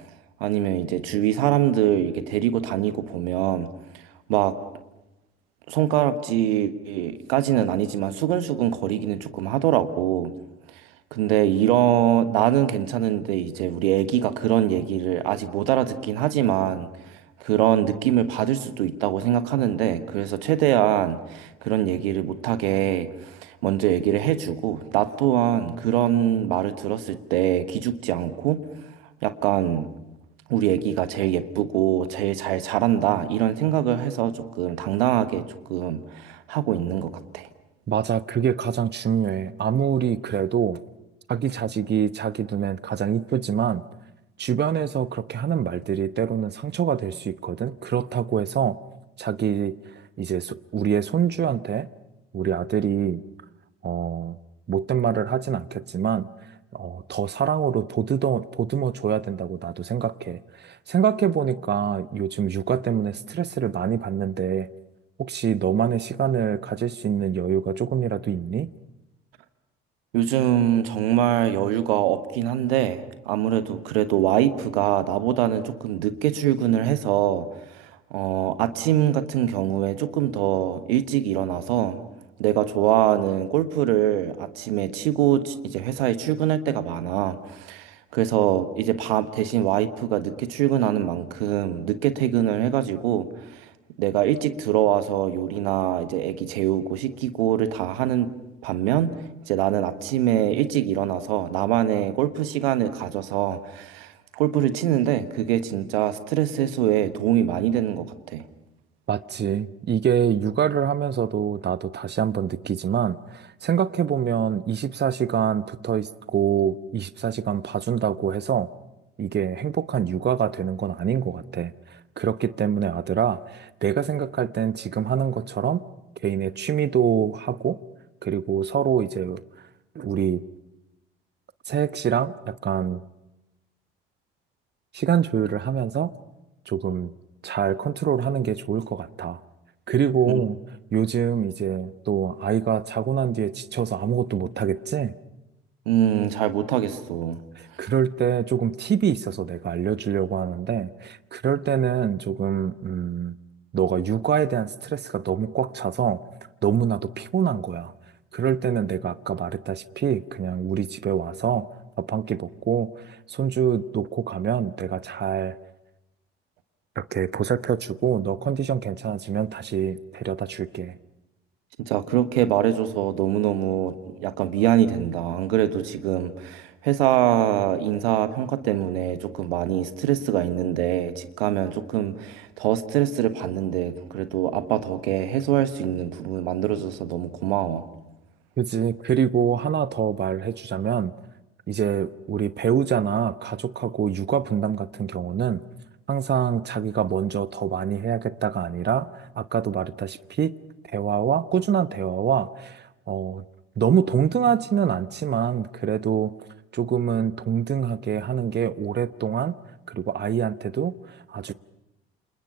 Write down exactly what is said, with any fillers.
아니면 이제 주위 사람들 이렇게 데리고 다니고 보면 막 손가락질까지는 아니지만 수근수근 거리기는 조금 하더라고. 근데 이런 나는 괜찮은데 이제 우리 애기가 그런 얘기를 아직 못 알아듣긴 하지만 그런 느낌을 받을 수도 있다고 생각하는데, 그래서 최대한 그런 얘기를 못하게 먼저 얘기를 해주고, 나 또한 그런 말을 들었을 때 기죽지 않고 약간 우리 애기가 제일 예쁘고 제일 잘 자란다 이런 생각을 해서 조금 당당하게 조금 하고 있는 것 같아. 맞아, 그게 가장 중요해. 아무리 그래도 자기 자식이 자기 눈엔 가장 이쁘지만 주변에서 그렇게 하는 말들이 때로는 상처가 될 수 있거든. 그렇다고 해서 자기 이제 소- 우리의 손주한테 우리 아들이 어, 못된 말을 하진 않겠지만 어, 더 사랑으로 보듬어, 보듬어 줘야 된다고 나도 생각해. 생각해 보니까 요즘 육아 때문에 스트레스를 많이 받는데 혹시 너만의 시간을 가질 수 있는 여유가 조금이라도 있니? 요즘 정말 여유가 없긴 한데 아무래도 그래도 와이프가 나보다는 조금 늦게 출근을 해서 어, 아침 같은 경우에 조금 더 일찍 일어나서 내가 좋아하는 골프를 아침에 치고 치- 이제 회사에 출근할 때가 많아. 그래서 이제 밤 대신 와이프가 늦게 출근하는 만큼 늦게 퇴근을 해가지고 내가 일찍 들어와서 요리나 이제 애기 재우고 씻기고를 다 하는 반면 이제 나는 아침에 일찍 일어나서 나만의 골프 시간을 가져서 골프를 치는데 그게 진짜 스트레스 해소에 도움이 많이 되는 것 같아. 맞지. 이게 육아를 하면서도 나도 다시 한번 느끼지만 생각해보면 이십사 시간 붙어 있고 이십사 시간 봐준다고 해서 이게 행복한 육아가 되는 건 아닌 것 같아. 그렇기 때문에 아들아, 내가 생각할 땐 지금 하는 것처럼 개인의 취미도 하고 그리고 서로 이제 우리 새액 씨랑 약간 시간 조율을 하면서 조금 잘 컨트롤하는 게 좋을 것 같아. 그리고 음, 요즘 이제 또 아이가 자고 난 뒤에 지쳐서 아무것도 못 하겠지? 음, 잘 못하겠어. 그럴 때 조금 팁이 있어서 내가 알려주려고 하는데, 그럴 때는 조금, 음, 너가 육아에 대한 스트레스가 너무 꽉 차서 너무나도 피곤한 거야. 그럴 때는 내가 아까 말했다시피 그냥 우리 집에 와서 밥 한 끼 먹고 손주 놓고 가면 내가 잘 이렇게 보살펴주고 너 컨디션 괜찮아지면 다시 데려다 줄게. 진짜 그렇게 말해줘서 너무너무 약간 미안이 된다. 안 그래도 지금 회사 인사 평가 때문에 조금 많이 스트레스가 있는데 집 가면 조금 더 스트레스를 받는데 그래도 아빠 덕에 해소할 수 있는 부분을 만들어줘서 너무 고마워. 그지? 그리고 하나 더 말해주자면, 이제 우리 배우자나 가족하고 육아 분담 같은 경우는 항상 자기가 먼저 더 많이 해야겠다가 아니라, 아까도 말했다시피, 대화와, 꾸준한 대화와, 어, 너무 동등하지는 않지만, 그래도 조금은 동등하게 하는 게 오랫동안, 그리고 아이한테도 아주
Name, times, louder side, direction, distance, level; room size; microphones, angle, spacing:
voice 1, 0.4-3.7 4.3-4.6 5.7-10.3 11.1-28.7 29.2-29.9 30.5-37.5 70.1-77.5 77.7-82.0 82.4-93.3 94.0-98.3 98.6-99.1 99.5-108.5 140.3-140.4 145.9-147.4 171.8-187.8, right 12 dB, 70° right, 1.4 m, -23 dB
voice 2, 37.9-40.8 41.3-43.8 44.4-48.8 49.2-49.8 50.2-51.9 52.3-53.2 53.8-54.4 54.7-56.3 56.7-64.7 65.2-68.7 109.1-118.7 119.2-125.8 126.2-127.8 128.2-129.4 129.9-130.4 131.7-133.0 134.9-136.1 136.7-137.1 137.4-139.4 139.9-140.6 140.9-145.2 147.6-153.3 153.7-156.2 156.6-157.9 158.3-161.7 162.0-165.6 167.0-171.0 188.6-191.1 191.7-195.6 196.1-200.5 200.9-203.4 203.8-206.3 206.7-209.6 209.9-211.5, right 8 dB, 35° right, 1.0 m, -25 dB
29.0 x 28.0 x 5.7 m
figure-of-eight pair, 55°, 31 cm